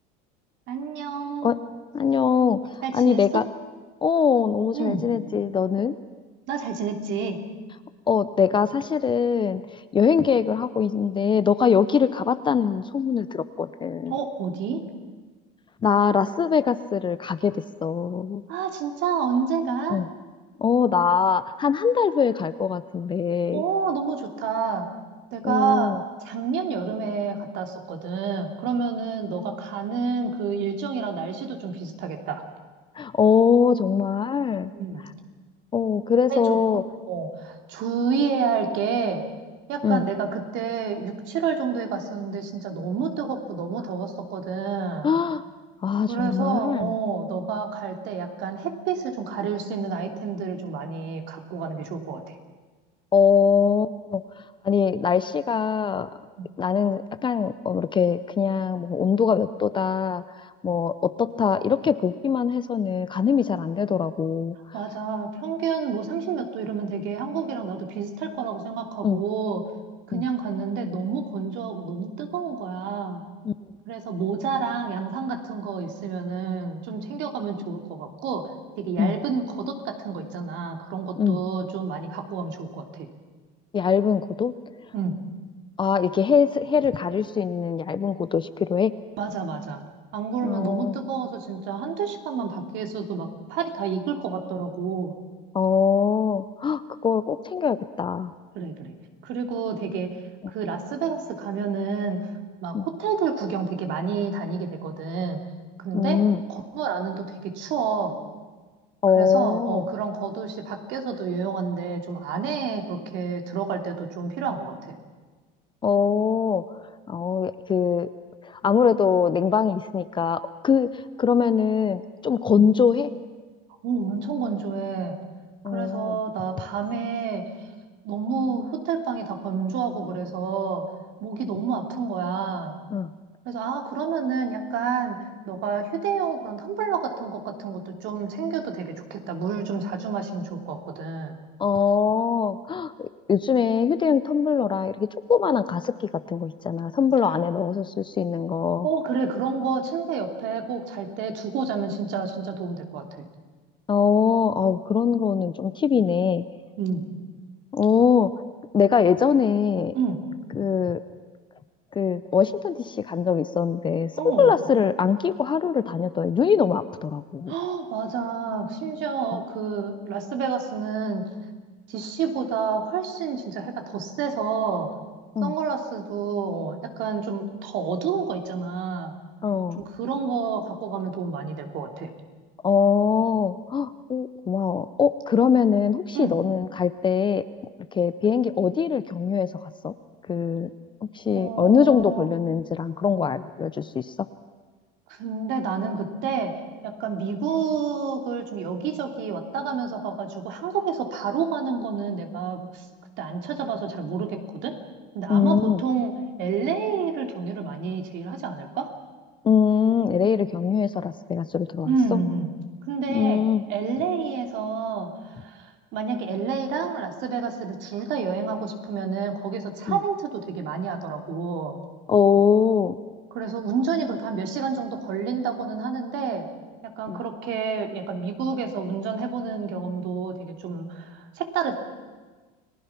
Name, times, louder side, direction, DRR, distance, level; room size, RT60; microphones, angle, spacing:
voice 1, 0.7-1.5 2.8-3.4 4.7-5.1 6.5-7.4 14.1-14.9 18.5-20.0 23.5-24.9 25.3-32.5 34.7-35.0 36.3-39.3 39.7-45.1 46.1-52.2 56.4-56.5 64.7-69.7 70.1-73.2 73.9-78.5 78.8-83.1 84.9-85.2 89.2-89.8 90.1-95.1 98.5-98.9 99.2-102.3 102.6-105.4 105.8-106.2 106.5-108.2 109.1-114.7 122.5-122.6 123.8-125.2 125.6-127.5 128.0-130.9 131.2-132.7 133.4-141.3 148.8-153.1 156.8-157.1 159.9-160.2 164.2-164.5 167.5-171.3 171.9-174.9 175.4-179.2 179.8-182.1 186.1-186.4 191.3-192.3 195.1-196.6 196.8-202.8 203.2-204.8 205.1-206.1 206.4-209.0 211.8-212.5 212.9-221.8 223.3-226.5 227.0-231.7, right 5 dB, 60° right, 4 dB, 3.0 m, -29 dB
voice 2, 1.9-2.6 2.9-3.4 4.0-5.9 8.1-9.6 9.9-14.2 15.8-17.5 17.8-18.4 19.9-20.1 20.6-23.6 25.4-26.0 33.0-34.7 35.7-36.8 39.8-40.1 45.0-45.4 45.8-46.9 53.1-54.2 54.6-56.1 56.6-60.2 60.6-64.8 69.0-69.2 70.1-70.2 73.4-73.5 79.0-79.2 81.2-81.4 83.7-84.5 85.8-88.9 90.4-91.0 95.5-98.3 102.7-102.9 105.9-106.4 109.0-109.9 115.8-116.6 117.1-118.1 118.4-123.1 125.6-126.2 131.5-131.6 132.9-133.1 141.6-148.9 153.9-156.4 157.7-158.3 158.7-159.9 160.5-161.0 161.9-167.5 169.3-169.4 175.4-175.5 179.4-179.8 182.6-187.4 187.9-189.9 190.3-190.7 191.1-194.1 205.3-205.8 209.4-212.2 213.1-213.6 219.9-220.0 222.1-223.0 227.1-227.2, left 7 dB, 25° left, 13 dB, 0.6 m, -22 dB
29.5 x 19.5 x 5.9 m, 1.3 s
cardioid pair, 135°, 21 cm